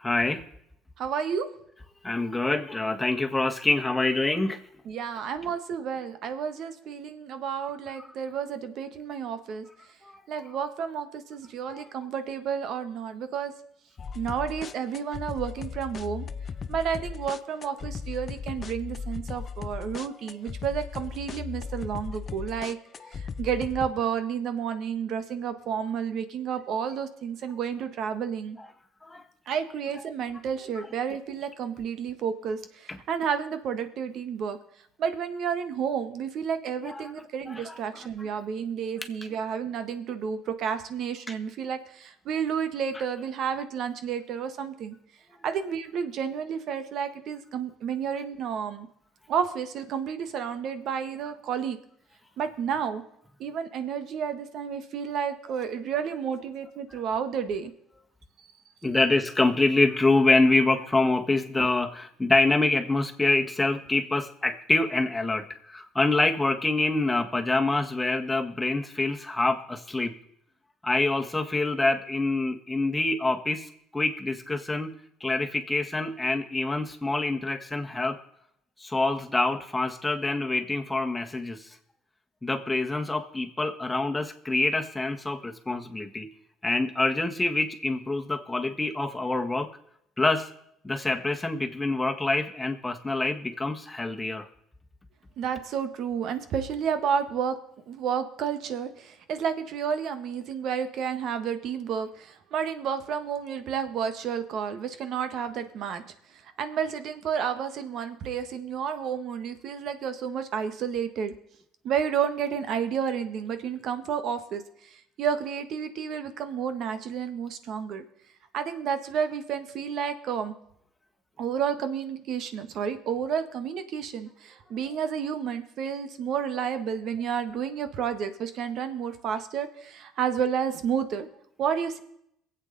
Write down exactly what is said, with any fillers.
Hi, How are you? I'm good. Uh, thank you for asking. How are you doing? Yeah, I'm also well. I was just feeling about like there was a debate in my office. Like work from office is really comfortable or not because nowadays everyone are working from home. But I think work from office really can bring the sense of uh, routine, which was like completely missed a long ago. Like getting up early in the morning, dressing up formal, waking up, all those things, and going to traveling. I creates a mental shift where we feel like completely focused and having the productivity in work. But when we are in home, we feel like everything is getting distraction. We are being lazy, we are having nothing to do, procrastination. We feel like we'll do it later, we'll have it lunch later or something. I think we like genuinely felt like it is com- when you're in um, office, you're completely surrounded by the colleague. But now, even energy at this time, we feel like uh, it really motivates me throughout the day. That is completely true. When we work from office, the dynamic atmosphere itself keep us active and alert. Unlike working in uh, pajamas where the brain feels half asleep, I also feel that in in the office, quick discussion, clarification, and even small interaction help solve doubt faster than waiting for messages. The presence of people around us create a sense of responsibility and urgency which improves the quality of our work. Plus, the separation between work life and personal life becomes healthier. That's so true, and especially about work work culture. It's like it's really amazing where you can have the teamwork, but in work from home you'll be like virtual call, which cannot have that match. And while sitting for hours in one place in your home only, feels like you're so much isolated, where you don't get an idea or anything. But when you come from office, your creativity will become more natural and more stronger. I think that's where we can feel like um, overall communication i'm sorry overall communication being as a human feels more reliable when you are doing your projects which can run more faster as well as smoother. What do you say?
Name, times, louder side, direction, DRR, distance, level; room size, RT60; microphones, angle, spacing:
voice 1, 0.0-0.4 2.0-4.6 10.0-10.2 11.7-11.8 28.6-28.7 29.0-29.2 36.8-37.0 37.5-37.8 38.2-38.3 56.9-57.0 58.8-70.1 70.8-74.9 75.2-78.2 78.8-81.7 82.4-86.3 86.6-89.7 90.2-90.5 90.8-94.5, left 2 dB, 10° left, 4 dB, 1.7 m, -26 dB
voice 2, 1.0-1.5 4.8-9.7 10.3-13.5 14.1-16.3 16.7-22.8 23.1-28.6 29.5-34.6 35.0-45.0 45.4-48.9 49.3-51.8 52.4-53.0 53.4-57.7 61.6-61.7 95.4-97.6 97.9-106.1 106.6-111.3 111.8-118.0 118.5-120.5 121.4-131.3 131.6-132.0, right 7 dB, 60° right, 10 dB, 1.5 m, -31 dB
sound 1, 14.0-23.9, left 6 dB, 40° left, 0.6 m, -37 dB
22.5 x 8.3 x 4.1 m, 0.74 s
supercardioid pair, 85°, 0 cm